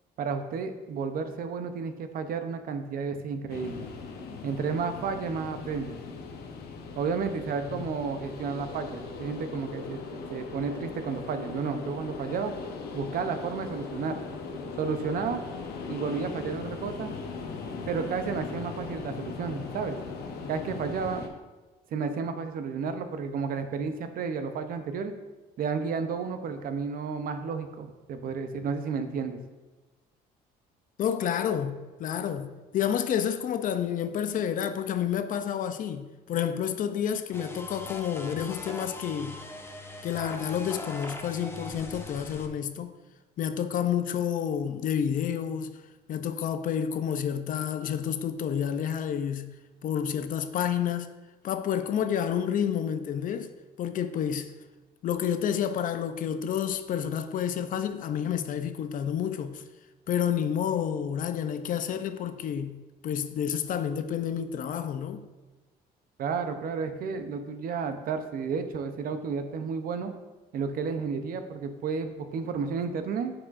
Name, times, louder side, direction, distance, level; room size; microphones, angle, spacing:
voice 1, 0.2-3.8 4.4-6.0 7.0-12.5 12.9-14.2 14.8-15.4 15.9-17.1 17.9-20.0 20.5-21.2 21.9-25.1 25.6-29.4 66.2-70.1 70.5-73.3, right 5 dB, 60° right, 0.7 m, -32 dB
sound 1, 3.5-21.3, left 4 dB, 70° left, 0.9 m, -39 dB
voice 2, 31.0-39.4 40.0-42.9 43.4-45.8 46.1-49.5 49.8-51.1 51.4-53.5 53.8-54.5 55.0-59.6 60.1-65.2, left 8 dB, 50° left, 0.5 m, -29 dB
sound 2, 37.3-42.5, left 2 dB, 15° left, 0.7 m, -41 dB
9.9 x 4.8 x 2.5 m
cardioid pair, 110°, 17 cm